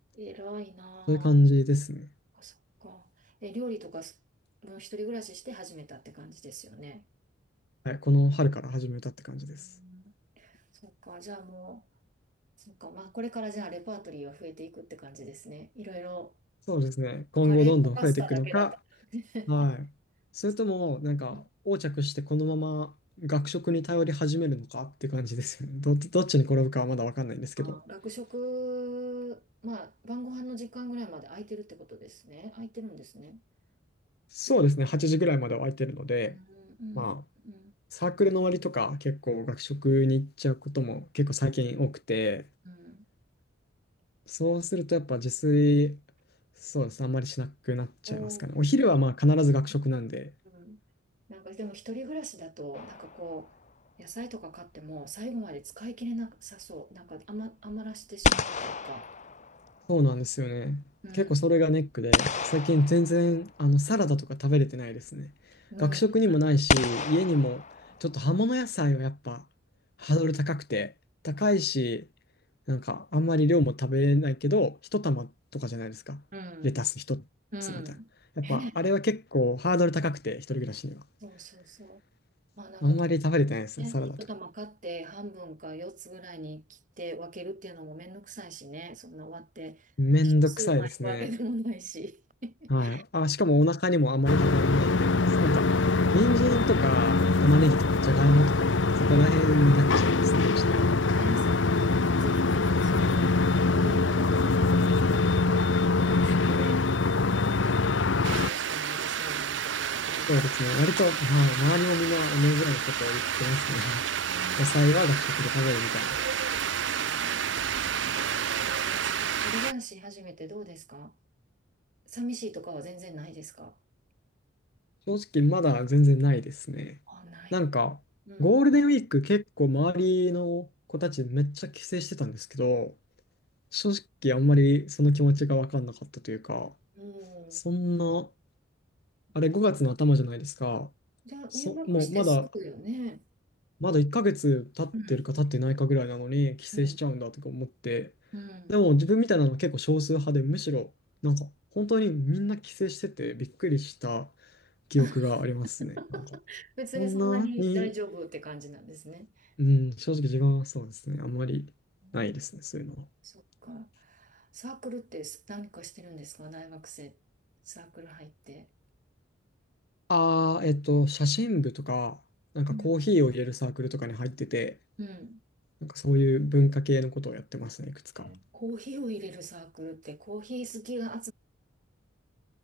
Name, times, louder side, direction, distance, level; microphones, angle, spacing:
voice 1, 0.1-1.3 2.3-2.6 2.8-4.2 4.6-7.0 9.4-11.8 12.6-16.3 17.4-18.8 19.1-19.7 21.3-21.5 27.6-33.4 36.2-37.2 37.4-37.7 42.6-43.0 48.1-48.5 48.8-48.9 50.4-50.8 51.3-53.5 54.0-59.1 61.0-61.4 65.7-66.0 66.3-66.4 75.0-75.1 76.3-76.8 77.5-78.1 78.4-78.8 81.2-82.0 82.6-83.0 83.8-89.9 90.2-93.0 95.4-95.6 99.1-99.2 100.7-106.9 107.5-110.5 114.3-114.8 116.6-121.1 122.1-123.8 127.1-127.7 128.3-128.6 137.0-137.6 141.2-143.2 144.9-145.2 146.7-147.0 148.3-148.8 155.0-155.3 155.8-159.5 162.0-162.3 163.2-167.2 167.7-168.7 172.7-173.0 175.0-175.4 178.2-181.3, right 1 dB, 40° right, 7.9 m, -40 dB
voice 2, 1.1-2.1 7.9-9.6 16.7-18.7 19.5-19.8 20.4-22.9 23.2-27.8 34.3-36.4 37.0-37.2 37.9-42.4 44.3-46.0 46.6-50.3 59.9-60.8 61.1-65.3 65.8-67.6 68.0-69.4 70.0-70.9 71.2-72.1 72.7-76.2 76.6-77.2 78.4-81.0 82.8-84.1 90.0-91.3 92.7-95.7 96.1-100.6 110.3-114.0 114.6-116.2 125.1-127.0 127.5-128.0 128.4-132.9 133.7-136.0 136.2-136.7 137.5-138.3 139.3-140.9 141.5-142.5 143.8-148.1 148.7-150.9 151.2-154.3 154.9-155.9 157.0-157.9 159.6-161.7 162.1-162.5 162.7-163.1 170.1-172.2 172.5-174.8 175.8-178.3, left 1 dB, 50° left, 1.9 m, -26 dB
sound 1, 52.7-53.6 57.7-57.8 58.2-60.0 62.1-63.7 65.0-65.1 66.7-68.3, left 4 dB, 35° left, 1.4 m, -30 dB
Krekels sprinkhanen en grasmaaier Lichterveldestraat, 94.3-108.5, left 3 dB, 70° left, 0.9 m, -24 dB
sound 2, 108.2-119.7, right 8 dB, 70° right, 0.7 m, -30 dB
head